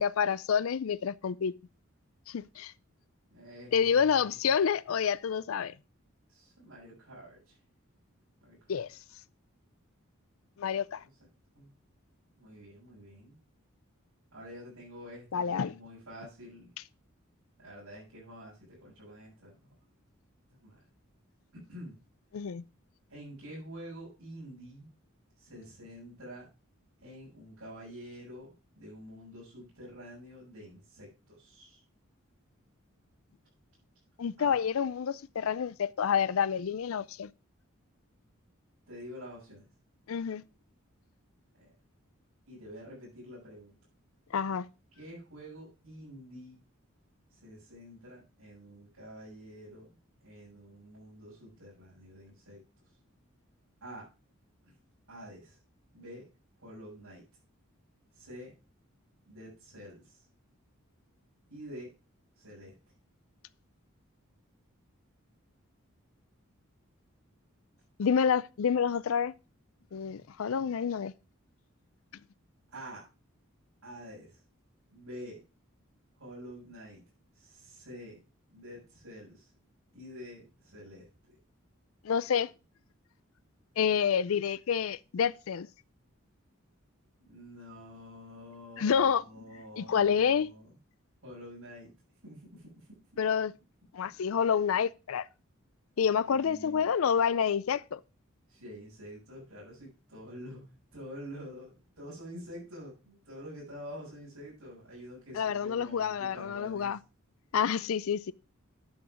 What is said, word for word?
caparazones mientras compiten. ¿Te digo las opciones o ya tú lo sabes? Mario Kart. Mario Kart. Yes. Mario Kart. Muy bien, muy bien. Ahora yo te tengo esta, vale, vale. Muy fácil. La verdad es que, joder, si te concho con esta, uh-huh. ¿En qué juego indie se centra en un caballero de un mundo subterráneo de insectos? Un caballero, un mundo subterráneo de insectos. A ver, dame, dime la opción. Te digo las opciones. Uh-huh. eh, y te voy a repetir la pregunta. Ajá. ¿Qué juego indie se centra en un caballero en un mundo subterráneo de insectos? A. Hades. B. Hollow Knight. C. Dead Cells. Y D. Celeste. Dímelas, dímelas otra vez. Hollow Knight no es. A. Hades. B. Hollow Knight. C. Dead Cells. Y D. Celeste. No sé. Eh, diré que Dead Cells. No. No. ¿Y cuál es? Hollow Knight. Pero, ¿cómo así Hollow Knight? Y yo me acuerdo de ese juego, no vaina de insectos. Sí, hay insectos, claro, sí. Todos los, todos los, todos son insectos. Todo lo que está abajo son insectos. Hay uno que la verdad no lo jugaba, la verdad no lo jugaba. Ah, sí, sí, sí.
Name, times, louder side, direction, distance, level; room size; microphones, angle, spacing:
voice 1, 0.0-1.5 2.3-2.7 3.7-5.7 8.7-8.9 10.6-11.0 15.3-15.7 22.3-22.6 34.2-37.3 40.1-40.4 44.3-44.7 68.0-69.3 69.9-71.1 82.0-82.5 83.8-85.7 88.8-89.2 89.8-90.5 93.2-93.5 93.9-95.3 96.0-98.0 105.3-107.0 107.5-108.3, left 7 dB, 75° left, 0.4 m, -28 dB
voice 2, 3.3-4.0 4.3-4.4 6.3-7.5 8.4-8.8 10.6-10.7 11.5-11.7 12.4-13.4 14.3-16.7 17.6-19.7 20.6-20.8 21.5-21.9 23.1-24.9 25.4-26.5 27.0-31.8 34.4-34.5 38.9-39.7 41.6-41.7 42.5-43.8 45.0-46.6 47.3-49.9 50.2-52.6 53.8-54.1 55.1-55.6 55.9-56.2 56.6-57.2 58.1-58.5 59.3-60.2 61.5-61.9 62.4-62.7 72.7-73.0 73.8-74.4 74.9-75.4 76.2-77.0 77.3-78.2 78.5-79.5 79.9-81.1 87.3-90.7 91.2-91.9 92.2-93.0 96.2-96.9 98.5-100.6 100.9-106.9, equal, 85° right, 6.7 m, -47 dB
10.5 x 6.2 x 5.1 m
head